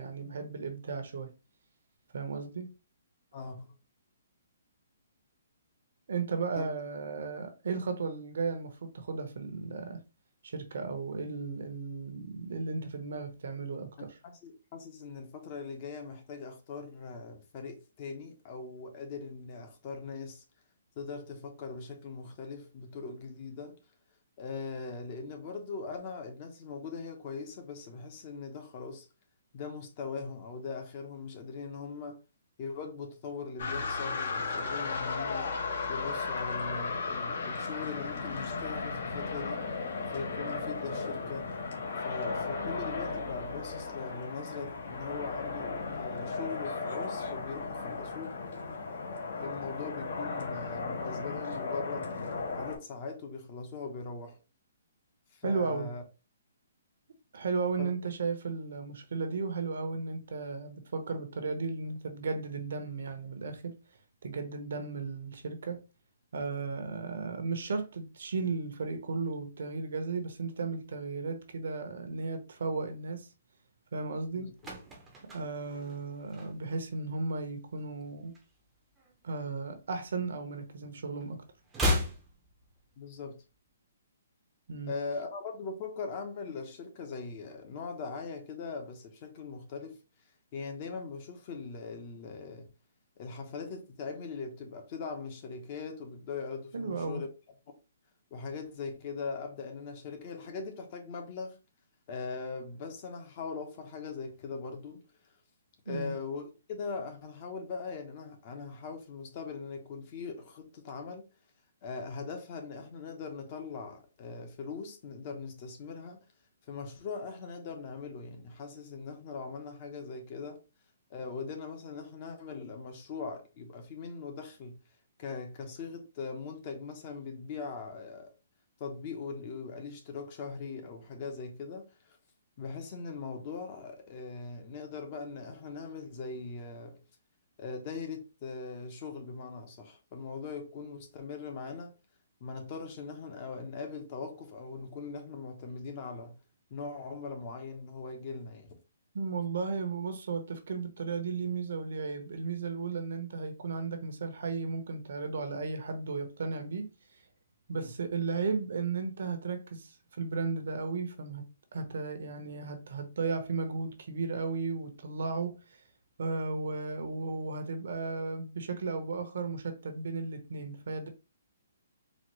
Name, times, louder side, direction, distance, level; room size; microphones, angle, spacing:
voice 1, 0.0-1.3 2.1-2.7 6.1-10.0 10.4-14.1 55.4-55.9 57.3-63.7 64.2-65.8 66.3-73.3 73.9-74.5 75.3-78.3 79.2-81.4 84.7-84.9 96.7-97.2 105.9-106.1 149.1-156.9 157.7-165.6 166.2-171.1, right 4 dB, 65° right, 0.9 m, -35 dB
voice 2, 3.3-3.7 6.6-6.7 14.2-20.4 21.0-23.8 24.4-29.1 29.5-32.2 32.6-35.5 35.9-39.6 40.1-41.5 42.0-48.3 49.4-52.1 52.5-54.4 55.3-56.0 57.8-57.9 74.3-74.5 83.0-83.4 84.9-90.0 90.5-92.7 93.2-97.3 98.3-101.6 102.1-105.0 105.9-111.3 111.8-116.2 116.7-120.6 121.1-124.8 125.2-128.3 128.8-132.2 132.6-137.0 137.6-141.9 142.4-146.4 146.7-148.8 157.7-158.0, left 4 dB, 30° left, 0.8 m, -40 dB
sound 1, 33.6-52.8, left 4 dB, 55° left, 1.0 m, -35 dB
sound 2, 74.3-76.9 77.2-77.5 77.8-79.2 79.5-80.9 81.1-83.2 83.5-83.6, left 1 dB, 10° right, 0.7 m, -35 dB
4.2 x 2.4 x 3.0 m
hypercardioid pair, 165°, 0 cm